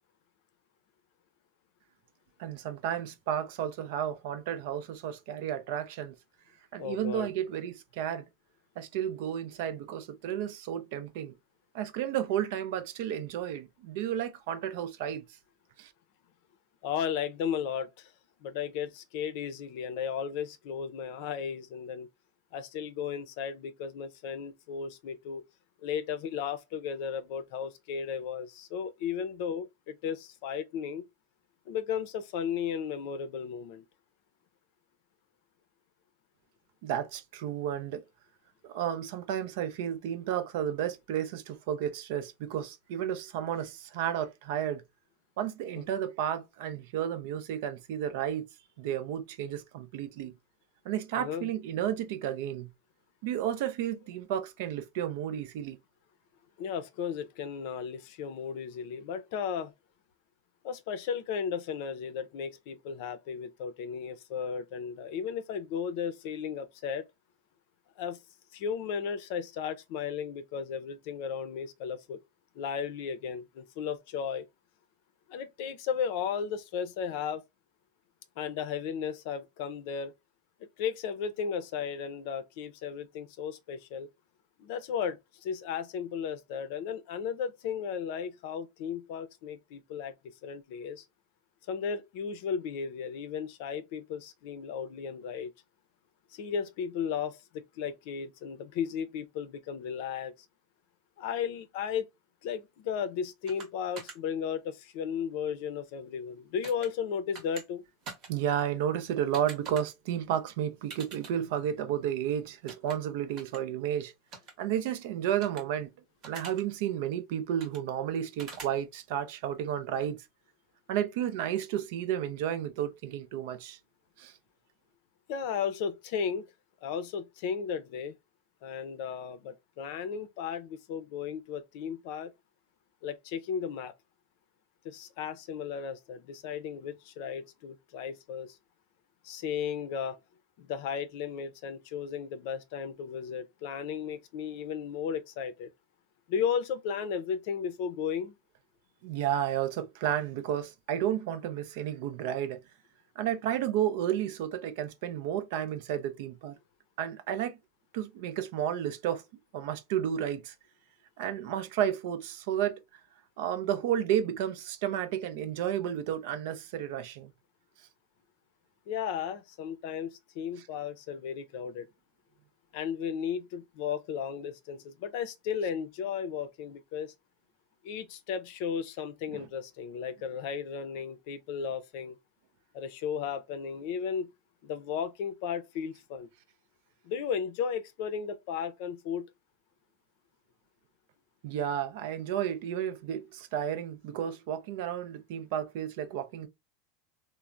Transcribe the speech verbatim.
And sometimes parks also have haunted houses or scary attractions. And Oh even though I God. get very scared, I still go inside because the thrill is so tempting. I scream the whole time but still enjoy it. Do you like haunted house rides? Oh, I like them a lot, but I get scared easily and I always close my eyes and then I still go inside because my friend forced me to. Later, we laugh together about how scared I was. So, even though it is frightening, it becomes a funny and memorable moment. That's true, and um, sometimes I feel theme parks are the best places to forget stress because even if someone is sad or tired, once they enter the park and hear the music and see the rides, their mood changes completely and they start Uh-huh. feeling energetic again. Do you also feel theme parks can lift your mood easily? Yeah, of course, it can uh, lift your mood easily, but uh, a special kind of energy that makes people happy without any effort. And uh, even if I go there feeling upset, a few minutes I start smiling because everything around me is colorful, lively again, and full of joy. And it takes away all the stress I have and the heaviness I've come there. It takes everything aside and uh, keeps everything so special. That's what it's as simple as that. And then another thing I like how theme parks make people act differently is from their usual behavior. Even shy people scream loudly and ride. Serious people laugh the, like kids, and the busy people become relaxed. I I like uh, these theme parks bring out a fun version of everyone. Do you also notice that too? Yeah, I notice it a lot because theme parks make people people forget about their age, responsibilities, or image, and they just enjoy the moment. And I have been seen many people who normally stay quiet start shouting on rides, and it feels nice to see them enjoying without thinking too much. Yeah, I also think I also think that way, and uh, but planning part before going to a theme park, like checking the map, this as similar as that. Deciding which rides to try first, seeing uh, the height limits, and choosing the best time to visit. Planning makes me even more excited. Do you also plan everything before going? Yeah, I also plan because I don't want to miss any good ride. And I try to go early so that I can spend more time inside the theme park. And I like to make a small list of must to do rides and must try foods so that um, the whole day becomes systematic and enjoyable without unnecessary rushing. Yeah, sometimes theme parks are very crowded and we need to walk long distances, but I still enjoy walking because each step shows something interesting, like a ride running, people laughing, or a show happening. Even the walking part feels fun. Do you enjoy exploring the park on foot? Yeah, I enjoy it even if it's tiring because walking around the theme park feels like walking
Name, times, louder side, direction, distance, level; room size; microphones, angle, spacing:
voice 1, 2.4-6.2 6.7-8.3 8.8-11.3 11.7-15.2 15.8-15.9 36.8-38.0 38.6-44.8 45.4-48.4 48.8-50.3 50.8-52.7 53.2-55.8 108.3-114.1 114.6-115.9 116.3-120.2 120.9-123.8 124.2-124.3 149.0-152.6 153.2-156.5 157.0-157.6 157.9-159.2 159.5-160.5 161.2-162.8 163.4-167.3 179.3-179.4 191.4-196.5, right 10 dB, 70° right, 0.4 m, -32 dB
voice 2, 6.8-7.3 16.8-18.1 18.4-22.1 22.5-25.4 25.8-31.0 31.7-33.8 45.8-45.9 51.2-51.5 56.6-59.7 60.6-67.0 68.0-68.2 68.5-72.2 72.5-74.5 75.3-77.4 78.4-80.1 80.8-84.1 84.6-90.1 90.4-91.0 91.7-95.5 96.3-100.3 101.2-102.1 102.4-107.8 125.3-126.5 126.8-128.1 128.6-132.3 133.0-133.9 134.8-138.6 139.2-140.2 140.6-145.7 146.3-148.4 168.9-171.9 172.7-177.1 177.8-182.2 182.7-184.3 184.6-186.3 187.0-189.3, left 7 dB, 65° left, 0.5 m, -35 dB
sound 1, 103.5-103.7 104.0-104.2 106.6-106.9 107.3-107.6 108.0-108.3 109.3-109.8 110.9-111.3 112.7-113.0 113.4-113.6 114.3-114.5 115.4-115.6 116.2-116.6 117.6-117.8 118.4-118.7, right 4 dB, 50° right, 1.0 m, -44 dB
3.2 x 2.0 x 2.4 m
supercardioid pair, 120°, 0 cm